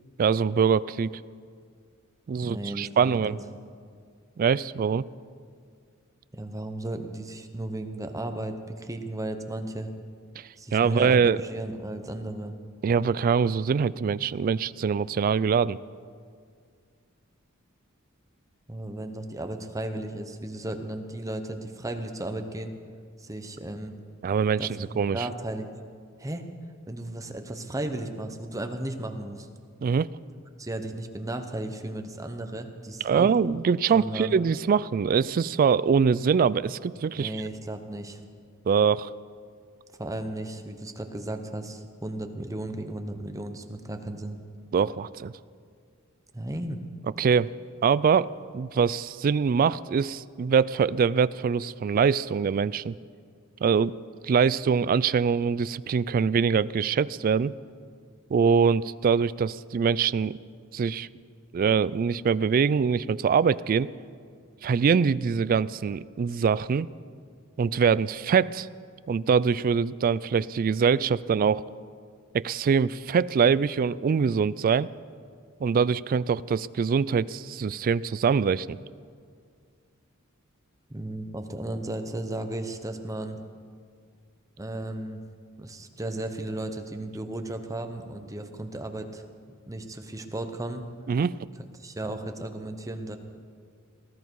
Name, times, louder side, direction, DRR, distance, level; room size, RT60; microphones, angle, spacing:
voice 1, 0.2-1.1 2.3-3.4 4.4-5.1 10.4-11.4 12.8-15.8 24.2-25.3 29.8-30.1 33.0-37.3 38.7-39.1 44.7-45.3 47.2-47.5 47.8-53.0 53.6-53.9 54.2-57.5 58.3-60.4 60.7-61.1 61.5-63.9 64.6-66.9 67.6-68.7 69.1-71.6 72.3-74.9 75.6-78.8 91.1-91.4, right 6 dB, 45° right, 18 dB, 0.3 m, -23 dB
voice 2, 2.4-3.3 6.3-9.9 10.6-12.5 18.7-22.7 23.2-23.9 24.6-25.7 26.2-26.4 26.9-29.5 30.6-33.3 33.9-34.4 37.1-38.2 40.0-44.4 46.3-46.8 80.9-83.4 84.6-85.2 85.6-89.2 89.7-90.9 91.8-93.2, right 1 dB, 15° right, 6 dB, 0.9 m, -35 dB
19.0 x 13.5 x 4.7 m, 2.1 s
head